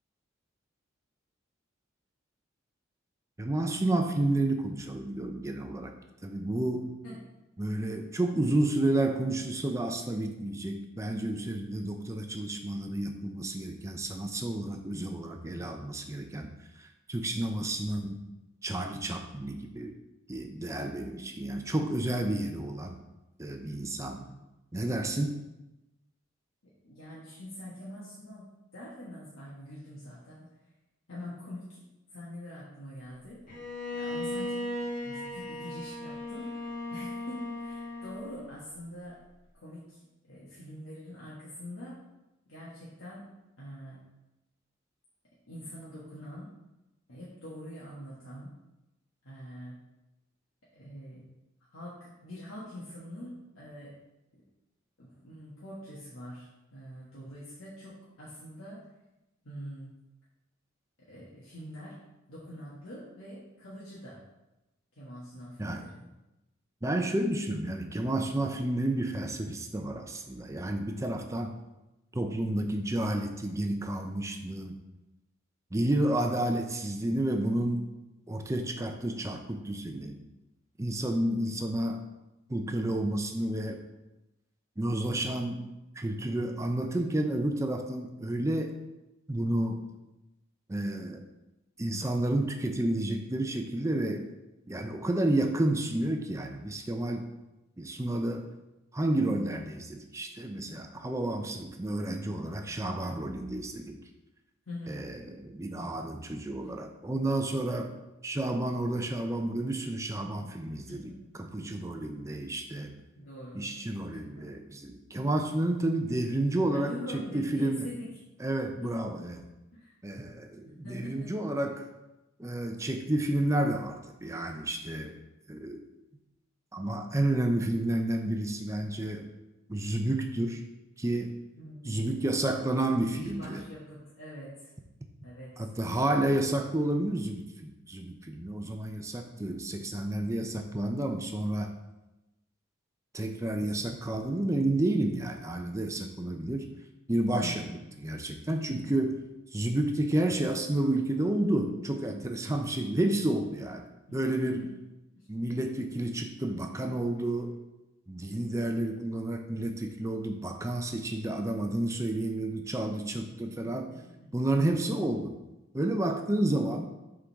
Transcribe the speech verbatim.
Kemal Sunal filmlerini konuşalım diyorum genel olarak. Tabii bu böyle çok uzun süreler konuşulsa da asla bitmeyecek. Bence üzerinde doktora çalışmaları yapılması gereken, sanatsal olarak, özel olarak ele alınması gereken Türk sinemasının Charlie Chaplin gibi bir değer benim için. Yani çok özel bir yeri olan e, bir insan. Ne dersin? Yani şimdi sen Kemal Sunal der demez ben güldüm zaten. Hemen komik sahneler aklıma geldi. Ya ama sen çok ciddi bir giriş yaptın. Doğru aslında komik e, filmlerin arkasında gerçekten e, insana dokunan, hep doğruyu anlatan, e, e, halk bir halk insanının e, m, portresi var. E, dolayısıyla çok aslında m, e, filmler dokunaklı ve kalıcı da Kemal Sunal Yani filmleri. ben şöyle düşünüyorum, yani Kemal Sunal filmlerinin bir felsefesi de var aslında. Yani bir taraftan toplumdaki cehaleti, geri kalmışlığı, gelir adaletsizliğini ve bunun ortaya çıkarttığı çarpık düzeni, insanın insana kul köle olmasını ve yozlaşan kültürü anlatırken öbür taraftan öyle bunu e, insanların tüketebilecekleri şekilde ve yani o kadar yakın sunuyor ki, yani biz Kemal Sunal'ı hangi rollerde izledik işte. Mesela Hababam sınıfında öğrenci olarak Şaban rolünde izledik. Hı hı. Ee, bir ağanın çocuğu olarak. Ondan sonra Şaban orada, Şaban burada, bir sürü Şaban filmi izledik. Kapıcı rolünde işte, Doğru. işçi rolünde izledik. Kemal Sunal'ın tabii devrimci olarak Alo, çektiği hepsini film, izledik. evet bravo, evet. Ee, devrimci olarak e, çektiği filmler de var tabii. Yani işte e, ama en önemli filmlerinden birisi bence Zübük'tür ki Zübük yasaklanan bir Bir filmdi. başyapıt, evet. Evet. Hatta hala yasaklı olabilir Zümrüt filmi. Zümrüt filmi. O zaman yasaktı. seksenlerde yasaklandı ama sonra tekrar yasak kaldığını mı emin değilim yani. Hala da yasak olabilir. Bir başyapıttı gerçekten. Çünkü Zübük'teki her şey aslında bu ülkede oldu. Çok enteresan bir şekilde hepsi oldu yani. Böyle bir milletvekili çıktı, bakan oldu. Dini değerleri kullanarak milletvekili oldu. Bakan seçildi, adam adını söyleyemiyordu, çaldı, çırptı falan. Bunların hepsi oldu. Öyle baktığın zaman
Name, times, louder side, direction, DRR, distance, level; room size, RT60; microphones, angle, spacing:
voice 1, 3.4-5.9 6.2-6.9 7.6-16.5 16.8-18.2 18.6-19.9 20.3-22.9 23.4-24.2 24.7-25.4 65.6-65.8 66.8-71.5 72.1-74.7 75.7-77.9 78.3-80.2 80.8-82.0 82.5-83.8 84.8-85.6 86.0-88.8 89.3-89.8 90.7-91.2 91.8-94.3 94.7-97.3 97.8-98.5 98.9-104.0 104.9-107.9 108.2-111.1 111.4-112.9 113.5-117.9 118.4-119.4 120.0-121.9 122.4-125.2 125.5-125.8 126.7-129.3 129.7-130.6 131.0-131.4 131.8-133.6 135.6-141.7 143.1-146.6 147.1-147.6 148.0-149.2 149.5-153.9 154.1-154.6 155.3-157.6 158.1-163.9 164.3-165.4 165.7-166.9, right 1 dB, 15° right, 5 dB, 0.5 m, -30 dB
voice 2, 26.6-30.5 31.1-31.8 32.1-33.4 33.9-34.7 35.0-39.2 39.5-40.0 40.2-42.0 42.5-43.3 43.6-44.0 45.5-46.5 47.1-48.5 49.2-49.8 50.7-51.2 51.7-53.9 55.0-58.8 59.4-59.9 61.1-62.0 62.3-64.2 65.0-66.0 104.7-105.0 105.7-105.9 110.9-111.3 113.2-113.7 114.1-114.6 116.7-118.1 118.8-119.0 119.7-119.9 120.8-121.3 131.6-132.3 133.1-134.7 135.2-135.5 147.4-147.7 154.1-154.7 155.1-155.3 163.6-164.5, equal, 85° left, -8 dB, 1.5 m, -44 dB
Bowed string instrument, 33.5-38.5, left 2 dB, 40° left, 2.0 m, -37 dB
6.8 x 3.9 x 4.6 m, 0.98 s
head